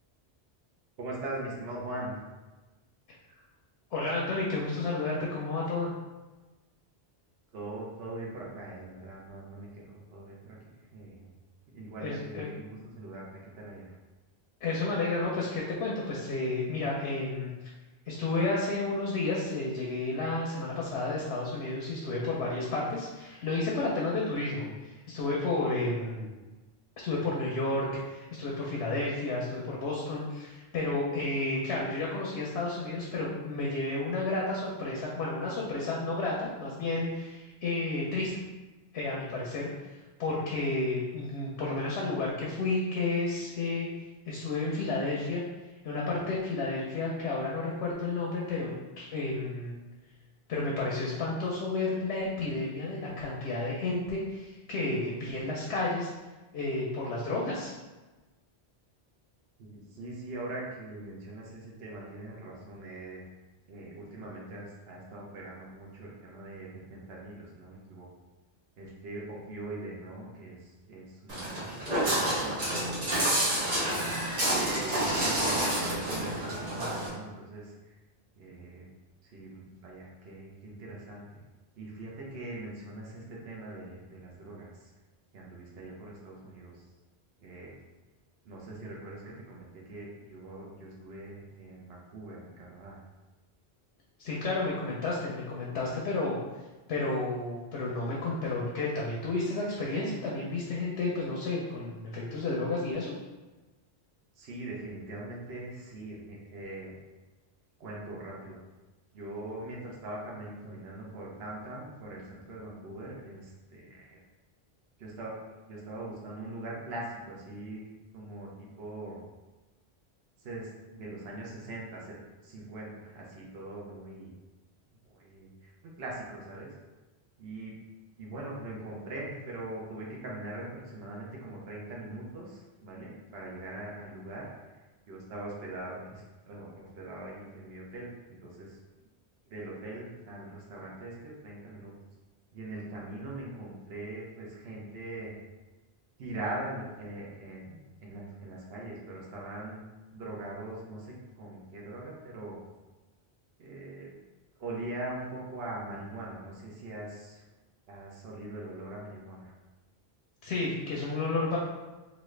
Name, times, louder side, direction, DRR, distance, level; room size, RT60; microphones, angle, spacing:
voice 1, 1.0-2.2 7.5-11.3 11.7-13.3 13.5-13.9 40.3-40.5 59.6-63.2 63.7-68.1 68.8-71.7 72.0-74.0 74.7-75.5 75.8-78.0 78.4-78.9 79.2-81.4 81.8-84.9 85.3-86.8 87.4-87.7 88.4-93.0 104.4-106.9 107.8-108.6 109.1-114.2 115.0-115.4 115.6-117.8 118.1-119.2 120.4-122.2 122.4-124.3 125.0-126.7 127.4-127.7 128.2-138.8 139.5-141.9 142.5-145.4 146.2-149.8 150.1-152.6 153.6-154.1 154.6-157.4 157.9-159.5, right 2 dB, 70° right, -3 dB, 1.0 m, -42 dB
voice 2, 3.9-5.9 12.0-12.4 14.6-17.5 18.1-26.3 27.0-38.3 38.9-39.7 40.2-43.9 44.3-45.4 45.8-49.7 50.5-56.1 56.5-57.7 94.2-96.4 96.9-103.1 160.4-161.6, left 2 dB, 80° left, -3 dB, 0.9 m, -31 dB
Walk footsteps, 71.3-77.1, right 1 dB, 40° right, 0.9 m, -29 dB
3.1 x 2.4 x 3.2 m, 1.2 s
omnidirectional pair, 1.1 m